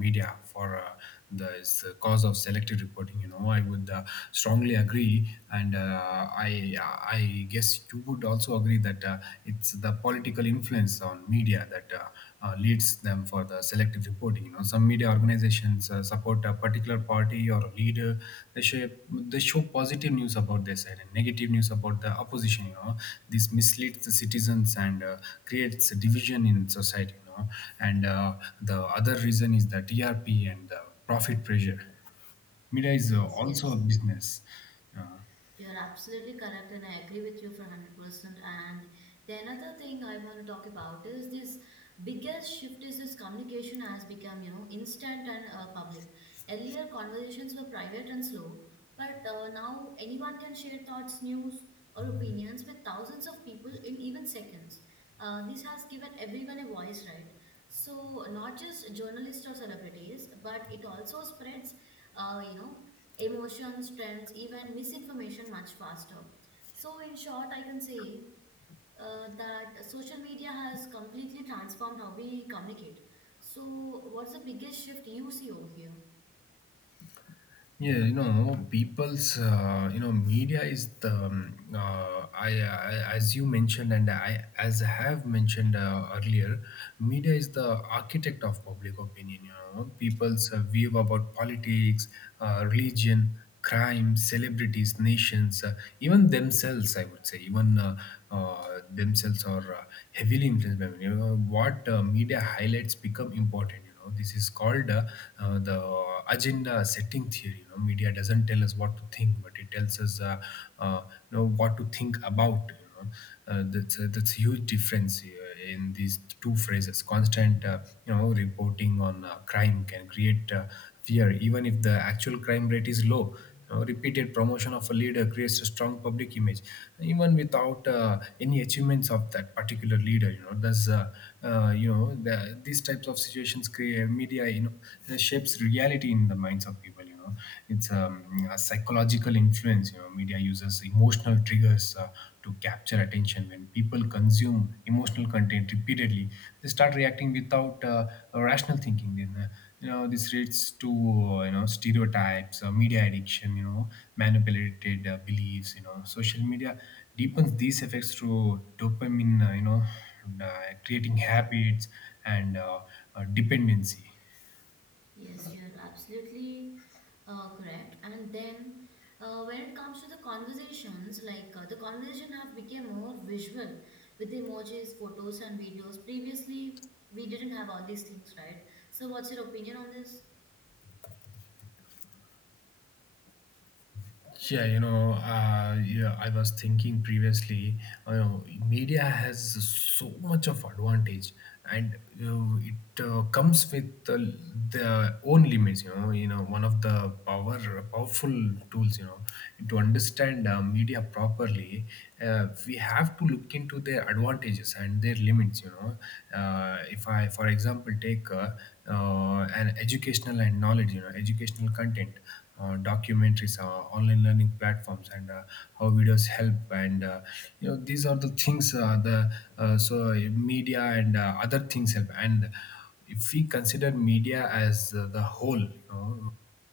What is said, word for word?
media for uh, the uh, cause of selective reporting. You know, I would uh, strongly agree, and uh, I I guess you would also agree that uh, it's the political influence on media that uh, uh, leads them for the selective reporting. You know, some media organizations uh, support a particular party or leader. They show they show positive news about their side and negative news about the opposition. You know, this misleads the citizens and uh, creates a division in society. You know, and uh, the other reason is the T R P and the profit pressure. Media is uh, Yes, also a yes. business. Uh, You're absolutely correct, and I agree with you for one hundred percent. And the another thing I want to talk about is this biggest shift is this communication has become, you know, instant and uh, public. Earlier, conversations were private and slow, but uh, now anyone can share thoughts, news, or opinions with thousands of people in even seconds. Uh, this has given everyone a voice, right? So, not just journalists or celebrities, but it also spreads, uh, you know, emotions, trends, even misinformation much faster. So, in short, I can say uh, that social media has completely transformed how we communicate. So, what's the biggest shift you see over here? Yeah, you know, people's, uh, you know, media is the, um, uh, I, I, as you mentioned, and I, as I have mentioned uh, earlier, media is the architect of public opinion. You know, people's uh, view about politics, uh, religion, crime, celebrities, nations, uh, even themselves, I would say, even uh, uh, themselves are uh, heavily influenced by media. You know, what uh, media highlights become important. You know, this is called uh, uh, the agenda setting theory. You know, media doesn't tell us what to think, but it tells us, uh, uh, you know, what to think about. You know, uh, that's a, that's a huge difference uh, in these two phrases. Constant, uh, you know, reporting on uh, crime can create uh, fear, even if the actual crime rate is low. You know, repeated promotion of a leader creates a strong public image, even without uh, any achievements of that particular leader. You know, does uh, uh, you know the, these types of situations create media. You know, uh, shapes reality in the minds of people. You know, it's um, a psychological influence. You know, media uses emotional triggers uh, to capture attention. When people consume emotional content repeatedly, they start reacting without uh, a rational thinking. Then uh, you know, this leads to uh, you know, stereotypes, uh, media addiction, you know, manipulated uh, beliefs. You know, social media deepens these effects through dopamine, uh, you know, uh, creating habits and uh, uh, dependency. Yes, you're absolutely uh, correct. And then uh, when it comes to the conversations, like uh, the conversation have become more visual with emojis, photos, and videos. Previously, we didn't have all these things, right? So, what's your opinion on this? Yeah, you know, uh, yeah, I was thinking previously, you know, media has so much of advantage, and you know, it uh, comes with the, the own limits. You know, you know, one of the power powerful tools. You know, to understand uh, media properly, uh, we have to look into their advantages and their limits. You know, uh, if I, for example, take uh, uh, an educational and knowledge. You know, educational content, uh, documentaries, uh, online learning platforms, and uh, how videos help. And uh, you know, these are the things uh, the uh, so media and uh, other things help. And if we consider media as uh, the whole, you know,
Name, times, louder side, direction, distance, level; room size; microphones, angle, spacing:
voice 1, 0.0-31.9 32.7-35.2 52.1-52.3 77.0-77.1 77.8-93.3 93.6-164.1 165.3-165.6 181.0-181.1 184.0-226.3, left 5 dB, 55° left, 0.3 m, -28 dB
voice 2, 33.1-33.7 35.6-48.6 49.0-51.7 51.9-62.9 63.2-68.3 69.0-76.1 161.1-161.3 165.2-180.2, right 1 dB, 65° right, 2.2 m, -41 dB
12.0 x 12.0 x 3.0 m
head